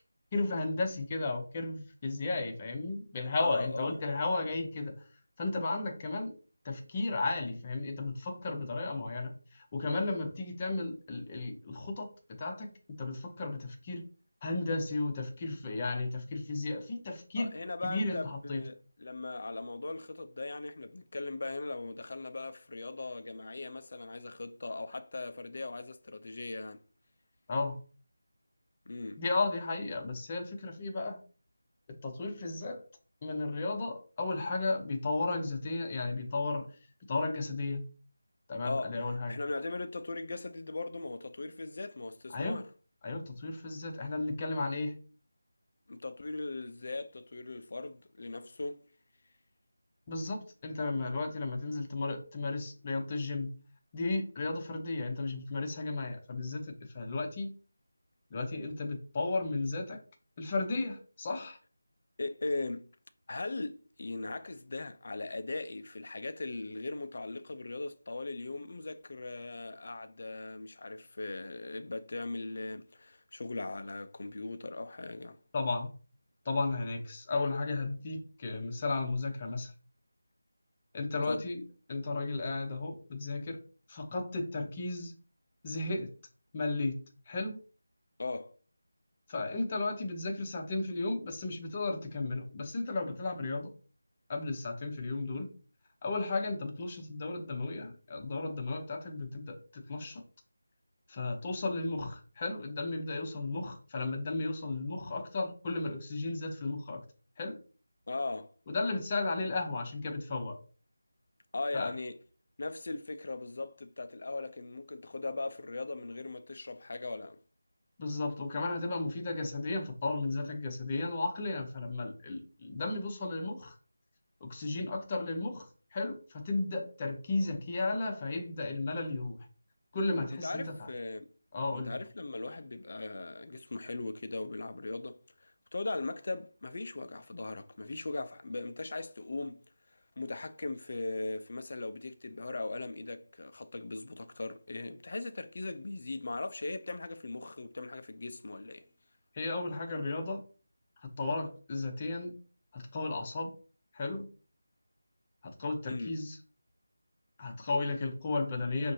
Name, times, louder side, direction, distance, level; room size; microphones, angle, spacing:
voice 1, 0.3-5.0 5.4-6.3 6.6-14.0 14.4-17.5 17.8-18.6 27.5-27.8 29.2-31.2 32.0-32.8 33.2-36.7 37.1-37.8 38.5-39.4 42.3-42.6 43.0-45.0 50.1-53.5 53.9-57.5 58.3-60.0 60.4-61.6 75.5-75.9 76.4-79.7 80.9-81.6 81.9-83.6 83.9-85.1 85.6-86.1 86.5-87.0 87.3-87.6 89.3-93.7 94.3-95.5 96.0-100.2 101.1-107.0 107.4-107.6 108.7-110.6 111.7-111.9 118.0-123.7 124.4-129.4 129.9-130.6 131.5-132.0 149.3-150.4 151.0-152.3 152.7-153.5 153.9-154.3 155.4-156.4 157.4-158.9, left 3 dB, 25° left, 0.8 m, -34 dB
voice 2, 3.4-4.0 17.4-26.8 28.9-29.2 38.6-42.7 45.9-48.8 62.2-62.9 63.3-75.4 81.3-81.4 88.2-88.5 108.1-108.5 111.5-112.2 112.6-117.4 130.4-131.3 131.7-139.6 139.9-148.9 155.9-156.1, left 2 dB, 50° left, 0.5 m, -39 dB
6.0 x 2.6 x 2.7 m
figure-of-eight pair, 165°, 0 cm